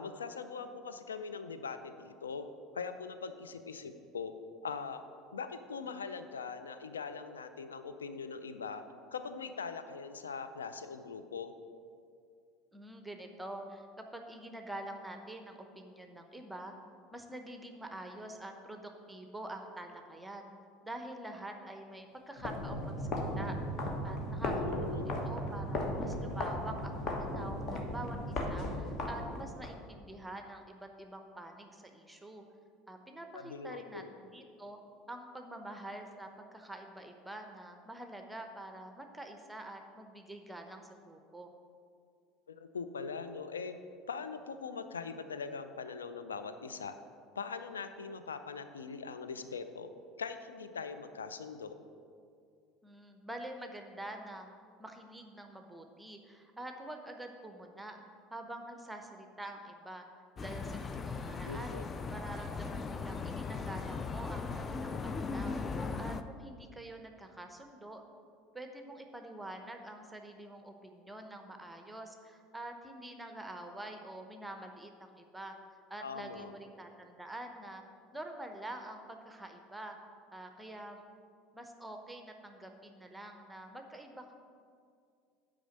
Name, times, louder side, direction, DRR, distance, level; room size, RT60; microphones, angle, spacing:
voice 1, 0.0-2.4 2.7-4.3 4.6-5.0 5.3-8.8 9.1-11.5 24.4-25.1 33.3-34.1 42.5-43.7 44.1-46.9 47.4-49.9 50.2-51.7 61.4-61.8 76.0-76.5, left 5 dB, 80° left, 9 dB, 0.5 m, -41 dB
voice 2, 12.7-13.9 14.1-16.7 17.1-20.5 20.8-23.1 23.4-23.6 24.0-32.4 32.9-34.8 35.1-41.5 52.8-54.5 54.8-58.0 58.3-60.1 60.4-61.8 62.1-68.0 68.5-77.8 78.1-80.0 80.3-81.0 81.5-84.3, right 1 dB, 5° right, 4 dB, 0.9 m, -46 dB
sound 1, 22.4-29.7, left 1 dB, 45° left, 1.3 m, -36 dB
sound 2, 60.4-66.2, left 4 dB, 25° left, 0.4 m, -38 dB
9.2 x 5.1 x 6.6 m, 2.3 s
figure-of-eight pair, 70°, 0 cm